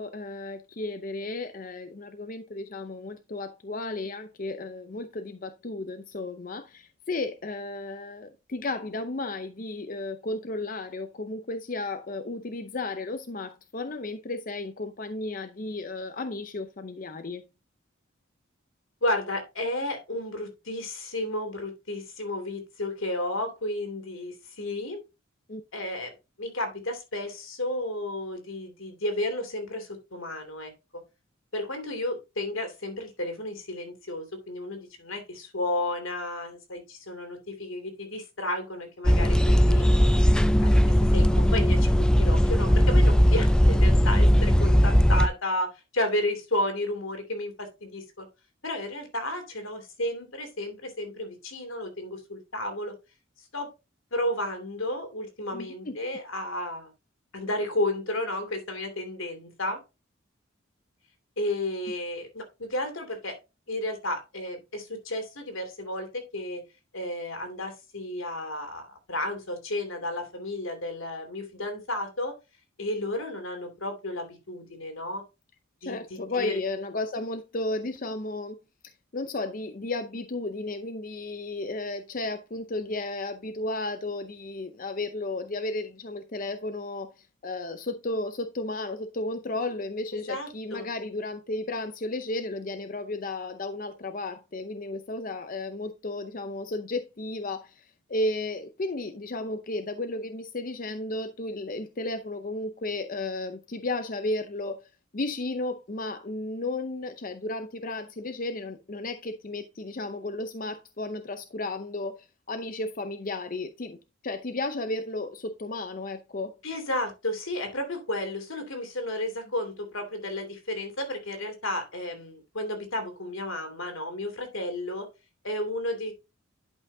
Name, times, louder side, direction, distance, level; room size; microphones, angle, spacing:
voice 1, 0.0-17.4 25.5-25.6 55.5-56.0 75.8-78.6 79.1-87.1 87.4-104.8 105.1-112.2 112.5-114.0 114.2-116.5, left 2 dB, 45° left, 0.7 m, -33 dB
voice 2, 19.0-25.0 25.7-30.7 31.5-39.9 40.6-48.3 48.6-52.9 53.5-53.7 54.1-56.9 57.3-59.8 61.4-63.4 63.7-66.6 66.9-72.3 72.8-75.2 75.8-76.6 90.1-90.9 116.6-125.1 125.4-126.1, left 1 dB, 85° left, 2.7 m, -32 dB
sound 1, 39.0-45.3, equal, 5° left, 0.3 m, -19 dB
11.0 x 5.6 x 2.7 m
head